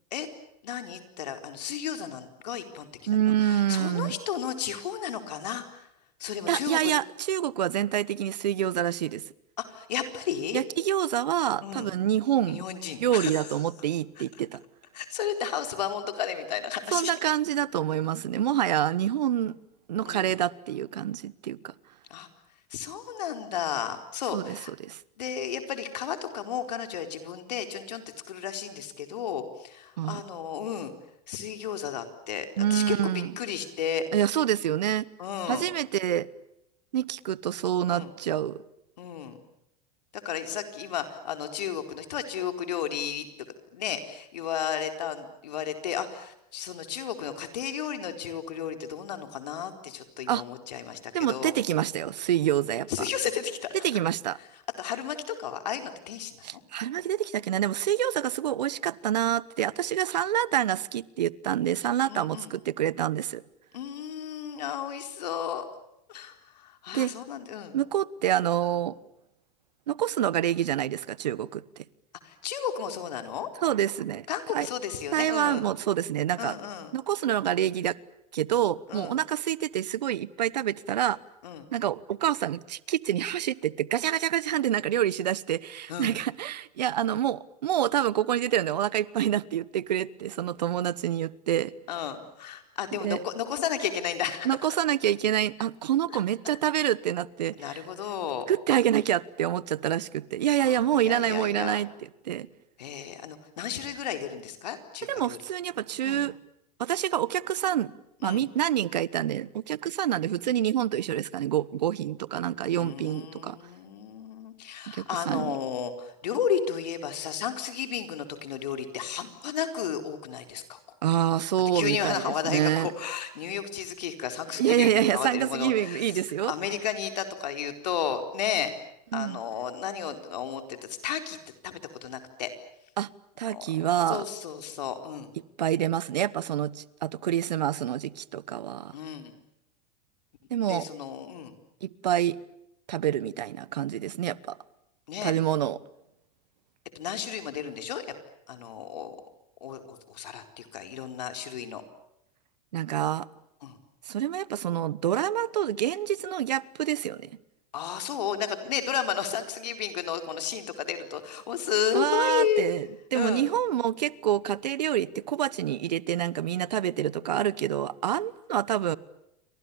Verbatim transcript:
え、何って言ったら、あの水餃子なんが一般的うーなの。そのん。人の地方なのかな。それもいや、中国に。いやいや、中国は全体的に水餃子らしいです。あ、やっぱり焼き餃子は多うん。分日日本本人。料理だと思っていいって言ってた。それってハウスバーモントカレーみたいなそんな話。感じだと思いますね。もはや日本のカレーだっていう感じっていうか。あ、そうなんだ。そう。そうです、そうです。で、やっぱり皮とかも彼女は自分でちょんちょんって作るらしいんですけど、はい。あの、うん、水餃子だって。うー私結構びっくん。りしいや、て、そうですよね。う初めん、てね、聞くとそうなっうん、ちゃう。うん。だからさっき今、あの中国の人は中国料理とかね、言われた、言われて、あ、その中国の家庭料理の中国料理ってどうなのかなってちょっと今思っあ、ちゃいましたでけも出てきど、ましたよ、水餃子やっぱ。水餃子出てきた。出てきました。あと春巻きとかは、ああいうのって天使なの？春巻き出てきたっけな。でも水餃子がすごい美味しかったなーって、私がサンラータンが好きって言ったんで、サンラータンも作ってくれたんです。うーん、あー、美味しそう。ああ、で、そうなんだ。うん。向こうってあの、残すのが礼儀じゃないですか、中国って。あ、中国もそうなの？そうですね。韓国はい。そうですよね。台湾もうん。そうですね。なんか、うん残すのが礼儀だけど、うん。もうお腹空いててすごいいっぱい食べてたら、うん。うん。なんかお母さんがキッチンに走ってってガチャガチャガチャンってなんか料理しだして、なんか、うん。いや、あの、もう、もう多分ここに出てるんでお腹いっぱいだって言ってくれって、その友達に言って、あ、でも残、で、残さなきゃいけないんだ。残さなきゃいけない、あ、この子めっちゃ食べるってなって、なるほ作ってあど。げなきゃって思っちゃったらしくって、いやいやいや、もあ、いやいやういらないもういらないっていや。言って、えー、あの、何種類ぐらい出るんですか？中でも普華料理。通にやっぱ中、うん。私がお客さん、まあみ、うん。何人かいたんで、お客さんなんで普通に日本と一緒ですかね。ご、ご品とかなんかうーよん品とか、ん。お客あさんに。のー料理といえばさ、サンクスギビングの時の料理って半端なく多くないですか？こうああ、またそう急に話みたいです題がこね。う、ニューヨークチーズケーキからサンクスいやギビングにいやいやいや、サンカスギ慌てるもの、ビングいいですアよ。メリカにいたとか言うと、ねえ、あうん。の、何を思ってた、ターキーって食べたことなくて。あ、ターキーそうはそうそう、うん。いっぱい出ますね。やっぱそのち、あとクリスマスの時期とかは。うん。でで、そも、の、うん。いっぱい食べるみたいな感じですね。やっぱ、食べね物を。え、えっと、何種類も出るんでしょ？やっぱ、あの、お、お、お皿っていうか、いろんな種類の。なんか、うん。それもやっぱそのドラマと現実のギャップですよね。ああ、そう、なんかね、ドラマのサンクスギビングのこのシーンとか出ると、お、すごわーっい。て、でも日うん。本も結構家庭料理って小鉢に入れてなんかみんな食べてるとかあるけど、あんなのは多分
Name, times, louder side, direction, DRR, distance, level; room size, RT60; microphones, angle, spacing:
voice 1, 0.6-5.9 6.2-6.9 9.7-10.6 11.6-11.9 12.5-13.5 14.2-14.3 14.9-17.1 20.1-20.3 22.1-22.3 22.7-24.7 25.2-30.9 31.3-34.0 35.2-35.7 37.9-38.1 39.0-39.4 40.1-43.5 43.7-51.5 52.9-53.9 54.8-56.6 62.1-62.5 63.7-65.6 66.1-67.8 68.6-68.7 72.2-73.5 74.3-75.7 76.4-76.9 78.9-79.2 81.4-81.7 85.9-86.1 91.9-94.5 97.6-98.5 100.6-101.8 102.8-105.4 106.0-106.2 108.2-108.5 112.8-120.8 121.7-126.1 126.5-128.7 129.1-132.5 133.5-133.7 134.1-135.3 138.9-139.3 140.7-141.5 145.1-145.3 146.9-148.1 148.5-149.2 149.6-151.8 153.6-153.8 157.7-162.7 163.1-163.4, left 9 dB, 80° left, 7 dB, 4.3 m, -33 dB
voice 2, 3.1-4.1 6.5-9.2 10.5-12.6 13.0-14.6 16.9-19.6 19.9-21.7 24.3-25.0 30.0-30.2 32.6-33.3 34.1-35.1 35.5-36.3 36.9-38.6 50.3-50.4 51.1-52.9 53.8-54.4 56.4-63.4 66.9-67.1 67.7-68.9 69.9-71.6 73.6-74.3 74.5-74.7 75.1-76.6 76.9-77.9 78.3-81.2 81.7-91.7 93.0-93.2 94.4-97.8 98.5-101.9 102.2-102.5 105.0-106.3 106.8-107.9 108.2-113.6 114.9-115.5 121.0-122.9 124.6-126.5 129.1-129.4 133.0-133.1 133.4-134.2 135.6-138.9 140.5-140.8 141.8-142.4 142.9-144.6 145.2-145.8 152.7-153.3 154.1-157.3 161.9-162.9 163.1-169.0, right 11 dB, 85° right, 21 dB, 1.1 m, -27 dB
29.0 x 25.0 x 7.1 m, 0.82 s
hypercardioid pair, 100°, 21 cm